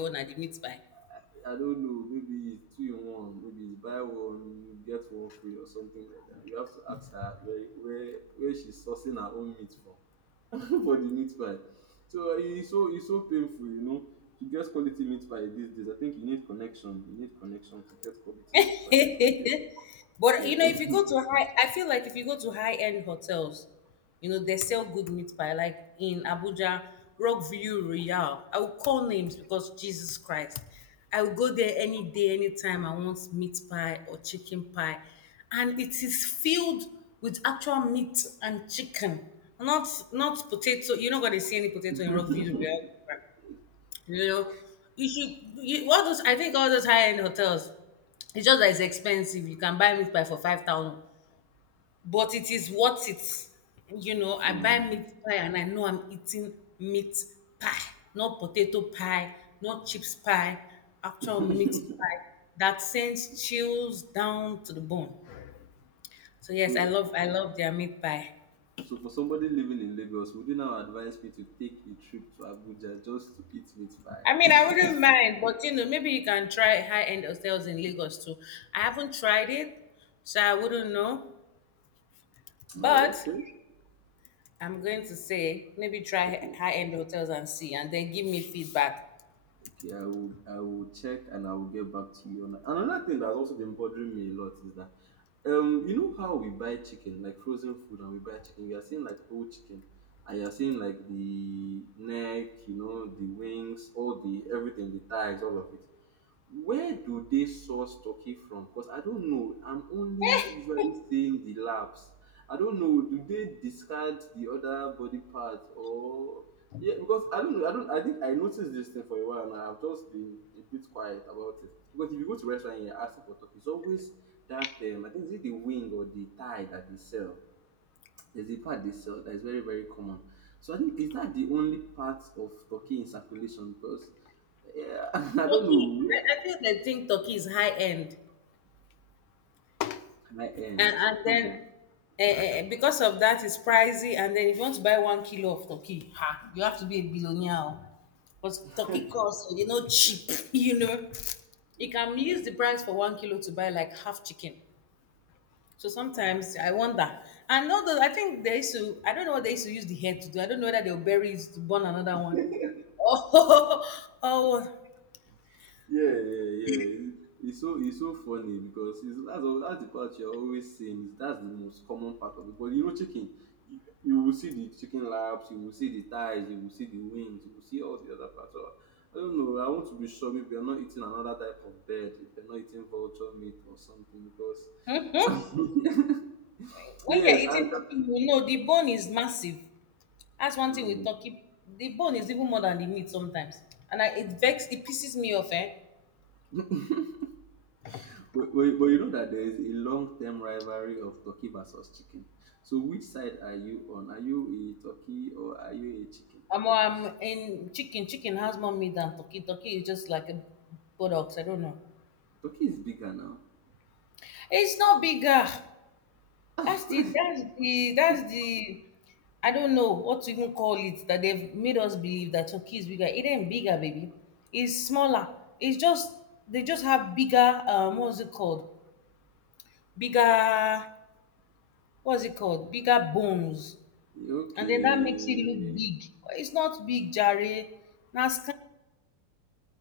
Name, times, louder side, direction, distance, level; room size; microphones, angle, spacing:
voice 1, 0.0-0.8 18.5-23.6 24.2-26.9 27.2-30.5 31.1-35.0 35.5-36.9 37.2-39.2 39.6-42.8 43.1-43.2 44.1-44.6 45.0-47.7 48.3-51.0 52.0-53.4 53.9-57.2 57.6-59.3 59.6-60.6 61.0-61.7 62.0-62.2 62.6-65.5 66.5-68.3 68.8-68.9 74.2-79.7 80.3-81.3 82.8-83.2 84.6-89.0 110.2-110.5 110.8-110.9 116.7-116.8 124.6-124.7 135.5-135.8 136.1-138.1 139.8-140.0 140.8-141.6 142.2-147.8 148.4-151.3 151.8-154.5 155.8-157.2 157.5-162.3 163.0-164.7 166.7-166.8 184.9-185.4 186.8-187.6 187.9-189.6 190.4-191.4 191.7-193.6 193.9-195.7 197.8-198.1 206.5-210.4 211.0-211.8 214.2-215.6 216.7-218.8 219.4-224.1 224.5-225.3 225.6-226.1 226.5-228.6 230.0-230.9 232.0-233.7 234.6-237.8 238.1-238.5, left 10 dB, 80° left, 1.6 m, -27 dB
voice 2, 0.9-10.0 10.5-11.7 12.1-14.1 14.4-18.6 19.0-19.1 19.4-19.5 20.4-21.0 41.9-42.8 43.4-43.6 44.5-44.6 54.4-55.0 61.2-62.0 66.7-67.0 68.8-74.9 82.7-83.4 86.4-86.6 89.6-94.9 95.4-99.8 100.3-105.7 106.5-116.5 116.8-121.6 121.9-124.1 124.5-127.4 128.3-134.1 134.6-136.3 140.3-140.9 141.3-141.6 148.6-149.3 151.8-151.9 162.1-162.8 165.5-173.3 173.7-178.7 179.1-184.9 185.3-186.3 186.6-187.8 188.5-188.6 190.7-191.1 196.5-197.3 197.8-206.4 212.4-213.4 216.6-217.2 218.1-218.2 234.1-235.8, right 8 dB, 75° right, 0.8 m, -33 dB
21.5 x 9.1 x 4.0 m
omnidirectional pair, 2.3 m